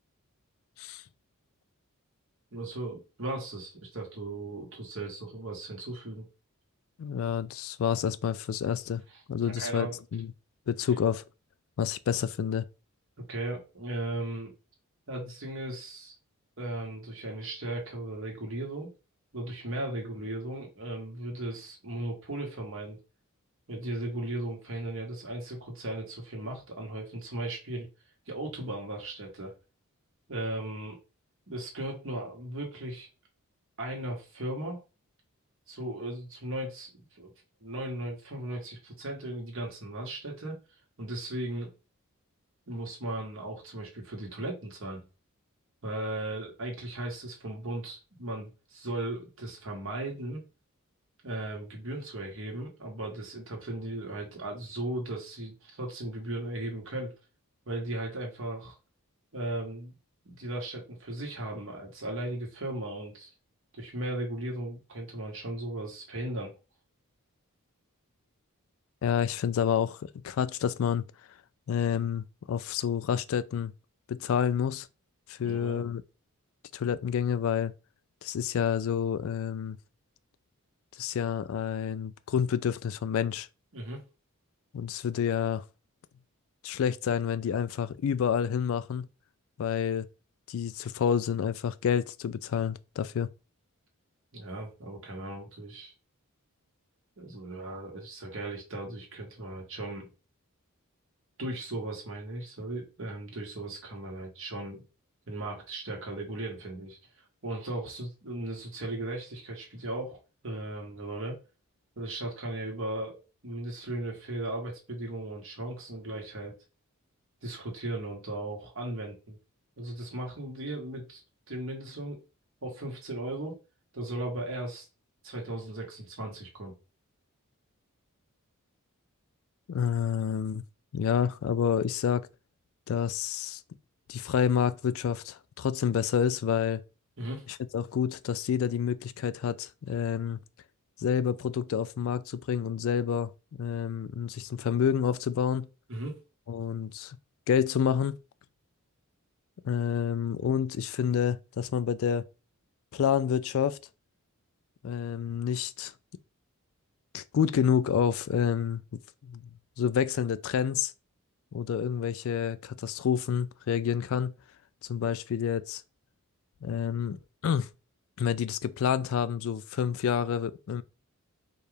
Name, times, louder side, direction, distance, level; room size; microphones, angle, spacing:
voice 1, 2.5-6.3 9.4-10.0 10.9-11.0 13.3-14.5 15.1-16.1 16.6-18.9 19.3-23.0 23.7-27.9 28.3-29.5 30.3-31.0 31.5-33.1 33.8-34.8 35.7-37.3 37.6-40.6 41.0-41.7 42.7-45.1 45.8-50.4 51.2-57.1 57.7-58.7 59.3-59.9 60.2-63.3 63.7-66.5 75.4-75.8 83.7-84.0 94.3-95.9 97.2-100.1 101.4-104.8 105.3-107.0 107.4-111.4 112.0-116.5 117.4-119.4 119.8-121.2 121.5-122.2 122.6-123.5 123.9-124.8 125.2-126.8 137.2-137.5 145.9-146.2, right 1 dB, 60° right, 1.4 m, -37 dB
voice 2, 7.0-9.0 9.3-10.3 10.7-11.2 11.8-12.7 69.0-71.0 71.7-73.7 74.1-74.9 75.3-76.0 76.7-77.7 78.2-79.8 81.0-83.5 84.7-85.6 86.6-89.1 89.6-90.1 90.5-93.3 129.7-130.6 130.9-132.3 132.9-133.6 134.1-136.8 137.7-140.4 141.0-145.7 146.5-147.2 147.5-148.2 149.6-152.2 152.9-153.8 154.8-155.9 157.1-158.8 159.2-159.4 159.8-160.9 161.5-164.3 164.9-165.8 166.6-167.2 167.4-167.7 168.2-170.8, left 8 dB, 65° left, 0.3 m, -28 dB
4.6 x 2.4 x 3.3 m
head